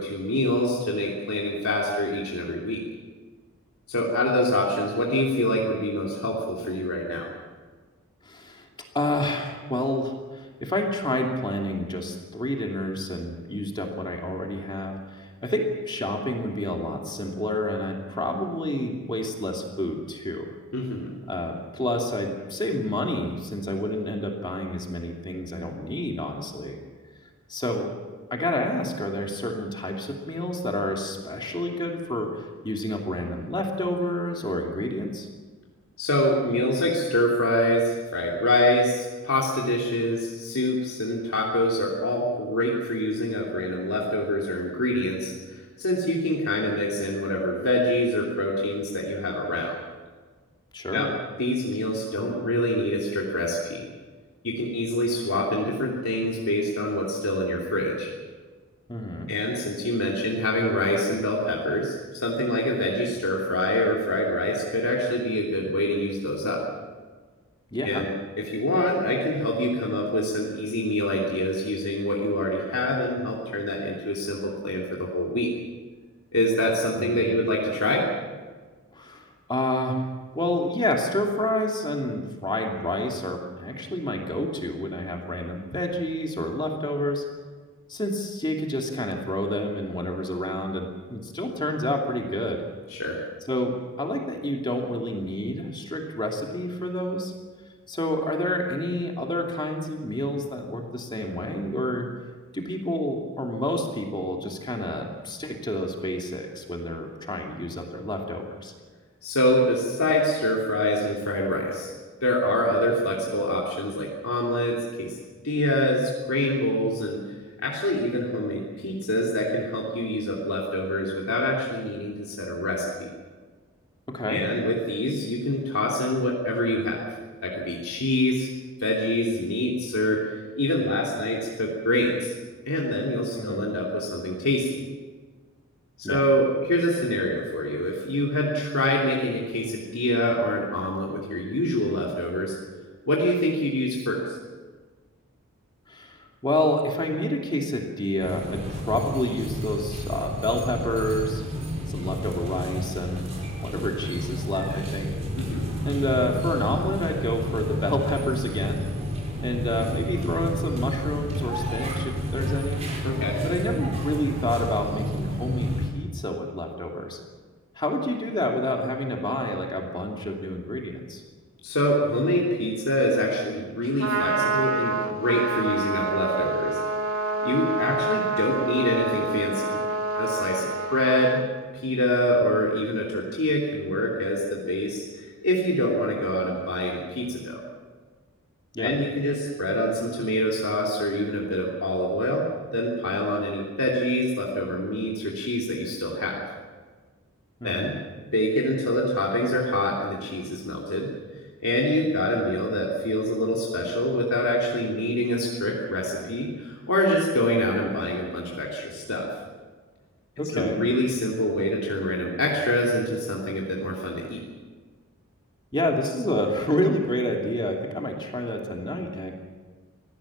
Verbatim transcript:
to meals to make planning faster each and every week. So, out of those options, what do you feel like would be most helpful for you right now? Uh, well, if I tried planning just three dinners and used up what I already have, I think shopping would be a lot simpler and I'd probably waste less food too. Hmm. Uh, plus, I'd save money since I wouldn't end up buying as many things I don't need, honestly. So, I gotta ask, are there certain types of meals that are especially good for using up random leftovers or ingredients? So, meals like stir fries, fried rice, pasta dishes, soups, and tacos are all great for using up random leftovers or ingredients since you can kind of mix in whatever veggies or proteins that you have around. Sure. Now, these meals don't really need a strict recipe. You can easily swap in different things based on what's still in your fridge. Hmm. And since you mentioned having rice and bell peppers, something like a veggie stir fry or fried rice could actually be a good way to use those up. Yeah. And if you want, I can help you come up with some easy meal ideas using what you already have and help turn that into a simple plan for the whole week. Is that something that you would like to try? Uh, well, yeah, stir fries and fried rice are actually my go-to when I have random veggies or leftovers, since you could just kind of throw them in whatever's around and it still turns out pretty good. Sure. So I like that you don't really need a strict recipe for those. So are there any other kinds of meals that work the same way, or do people or most people just kind of stick to those basics when they're trying to use up their leftovers? So, besides stir fries and fried rice, there are other flexible options like omelets, quesadillas, grain bowls, and actually even homemade pizzas that can help you use up leftovers without actually needing to set a recipe. Okay. And with these, you can toss in whatever you have. That could be cheese, veggies, meats, or even last night's cooked grains. And then you'll still end up with something tasty. Yeah. So here's a scenario for you. If you had tried making a quesadilla or an omelet with your usual leftovers, what do you think you'd use first? Well, if I made a quesadilla, I'd probably use those uh, bell peppers, some leftover rice, and whatever cheese is left, I think. And uh, for an omelet, I'd go for the bell peppers again. And uh, maybe throw in some mushrooms or spinach if there's any. But I Okay. never really thought about making homemade pizza with leftovers. How would you do that without having to buy like a bunch of new ingredients? So homemade pizza is actually really flexible and great for using up leftovers. You actually don't need anything fancy. A slice of bread, pita, or even a tortilla can work as the base if you don't want to go out and buy any pizza dough. Yeah. And you can just spread on some tomato sauce or even a bit of olive oil, then pile on any veggies, leftover meats, or cheese that you still have. Hmm. Then bake it until the toppings are hot and the cheese is melted. And you've got a meal that feels a little special without actually needing a strict recipe or just going out and buying a bunch of extra stuff. It's a Okay. really simple way to turn random extras into something a bit more fun to eat. Yeah, this is a really great idea. I think I might try that tonight.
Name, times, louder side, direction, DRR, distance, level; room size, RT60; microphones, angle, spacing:
voice 1, 0.0-2.8 3.9-7.3 20.7-21.1 36.0-49.7 50.9-51.1 51.4-53.9 54.4-58.1 59.3-66.6 67.8-68.1 68.4-75.5 76.3-78.0 92.9-93.2 109.2-111.9 112.2-115.2 115.4-117.2 117.6-123.1 124.3-127.0 127.4-128.5 128.8-132.3 132.7-134.8 136.0-142.5 143.1-144.4 155.3-155.7 163.0-163.4 171.6-176.8 177.4-179.8 180.2-181.5 181.8-187.6 188.8-192.5 192.7-196.4 197.6-198.0 198.3-201.1 201.6-209.3 210.5-214.4, left 1 dB, 85° left, -2 dB, 3.1 m, -25 dB
voice 2, 8.2-8.7 8.9-20.5 21.3-26.8 27.5-27.9 28.3-35.3 50.7-51.1 58.9-59.3 67.7-68.0 77.0-77.2 78.9-80.0 80.3-87.2 87.9-92.6 93.5-97.3 97.9-102.1 102.5-108.7 124.1-124.5 133.4-133.7 136.0-136.2 145.9-151.4 151.9-153.3 153.6-155.1 155.8-158.8 159.4-162.8 163.4-167.2 167.8-171.2 177.9-178.0 188.7-188.9 197.6-197.9 210.4-210.8 215.7-219.3, left 1 dB, 20° left, 2 dB, 2.7 m, -29 dB
sound 1, 148.2-165.9, equal, 30° right, 5.3 m, -30 dB
Trumpet, 173.8-181.4, right 3 dB, 90° right, 2.4 m, -27 dB
25.0 x 17.0 x 7.4 m, 1.4 s
head